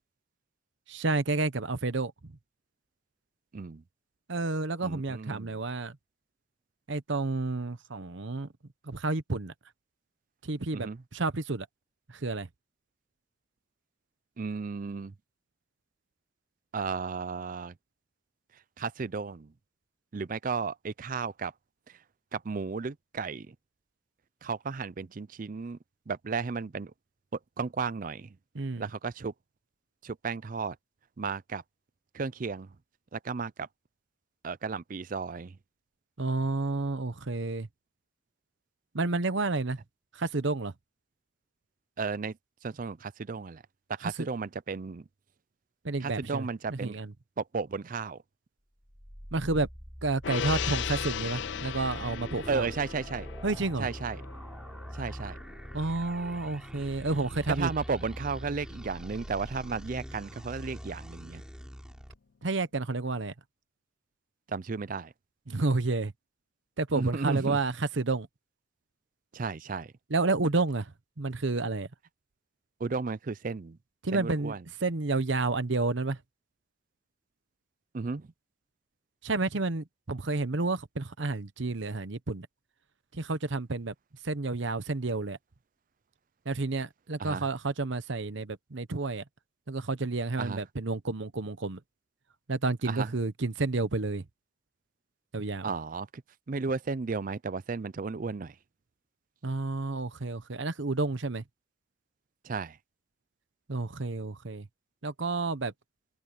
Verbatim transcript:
ใช่ใกล้ๆกับอัลเฟโดอืมเออแล้วก็อืผมอยากถามเลยมว่าไอ้ตรงของกับข้าวญี่ปุ่นอะที่พี่แบบอืมชอบที่สุดอะคืออะไรอืมเอ่อคัตสึด้งหรือไม่ก็ไอ้ข้าวกับกับหมูหรือไก่เขาก็หั่นเป็นชิ้นๆแบบแรกให้มันเป็นกว้างๆหน่อยอืมแล้วเขาก็ชุบชุบแป้งทอดมากับเครื่องเคียงแล้วก็มากับเอ่อกะหล่ำปีซอยอ๋อโอเคมันมันเรียกว่าอะไรนะคาสึด้งเหรอเออในส่วนของคัตสึด้งอ่ะแหละแต่คัตสึคาสึด้งมันจะเป็นเป็นอีกคัตสึด้แบบใช่ไหมงมันจะเป็นไม่ใช่อีกอันโปะๆบนข้าว มันคือแบบไก่ไก่ทอดทงคัตสึอย่างงี้ปะแล้วก็เอามาโปะเออข้าวใช่ใช่ใช่เฮ้ยจริงเหรอใช่ใช่ใช่ใช่อ๋อโอเคเออผมเคยทำอยู่ ก็ถ้ามาโปะบนข้าวก็เรียกอีกอย่างหนึ่งแต่ว่าถ้ามาแยกกันก็เขาก็เรียกอีกอย่างหนึ่งเนี่ยถ้าแยกกันเขาเรียกว่าอะไรอ่ะ จำชื่อไม่ได้ โอเคแต่โปะบนข้าวเรียกว่า คัตสึด้งใช่ใช่แล้วแล้วอุด้งอ่ะมันคืออะไรอ่ะอุด้งมันคือเส้นเส้นที่มันเป็นอ้วนเส้นยาวๆอันเดียวนั้นปะๆอือฮึใช่ไหมที่มันผมเคยเห็นไม่รู้ว่าเป็นอาหารจีนหรืออาหารญี่ปุ่นอ่ะที่เขาจะทำเป็นแบบเส้นยาวๆเส้นเดียวเลยอะแล้วทีเนี้ยแล้วอ่าฮะก็เขาเขาจะมาใส่ในแบบในถ้วยอ่ะแล้วก็เขาจะเรียงให้อ่าฮะมันแบบเป็นวงกลมวงกลมวงกลมอะแล้วตอนกินก็อ่าฮะคือกินเส้นเดียวไปเลยยาวอ๋อคือไม่รู้ว่าเส้นเดียวไหมแต่ว่าเส้นมันจะอ้วนๆหน่อยๆอ๋อโอเคโอเคอันนั้นคืออุด้งใช่ไหม ใช่โอเคโอเคแล้วก็แบบ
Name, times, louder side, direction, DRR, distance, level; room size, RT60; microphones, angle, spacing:
voice 1, 0.9-2.3 4.3-6.0 6.9-8.5 8.8-9.5 10.4-11.7 12.1-12.5 28.5-28.9 36.2-37.7 38.9-39.8 40.1-40.7 44.0-44.3 45.8-47.1 49.3-49.7 50.0-52.7 53.4-53.9 55.7-57.7 62.4-63.3 65.5-66.1 66.8-68.3 70.1-71.9 74.0-74.5 74.8-76.2 79.2-82.5 83.1-83.9 84.2-85.4 86.4-89.2 89.7-91.8 92.5-94.2 95.3-95.7 99.4-101.4 103.7-104.7 105.0-105.7, right 3 dB, 60° right, 0.9 m, -30 dB
voice 2, 4.8-5.5 10.7-11.0 14.4-15.1 16.7-17.7 18.8-19.5 20.1-21.5 21.9-22.0 22.3-23.5 24.4-25.8 26.1-26.9 27.6-28.4 28.8-29.3 30.0-30.8 31.2-31.6 32.1-32.7 33.1-33.7 34.4-35.6 42.0-42.4 42.6-43.6 43.9-45.0 46.0-47.0 47.4-48.2 52.5-53.3 53.8-54.2 54.9-55.4 57.6-61.4 64.5-65.1 67.0-67.6 69.3-69.9 72.8-73.8 74.1-74.6 77.9-78.3 87.2-87.5 90.4-90.6 92.9-93.1 95.6-96.1 96.5-98.6 102.4-102.8, right 4 dB, 40° right, 0.4 m, -34 dB
sound 1, 48.9-62.1, equal, 5° right, 4.2 m, -42 dB
Gong, 50.2-56.9 57.2-57.3, left 9 dB, 55° left, 0.4 m, -38 dB
open air
head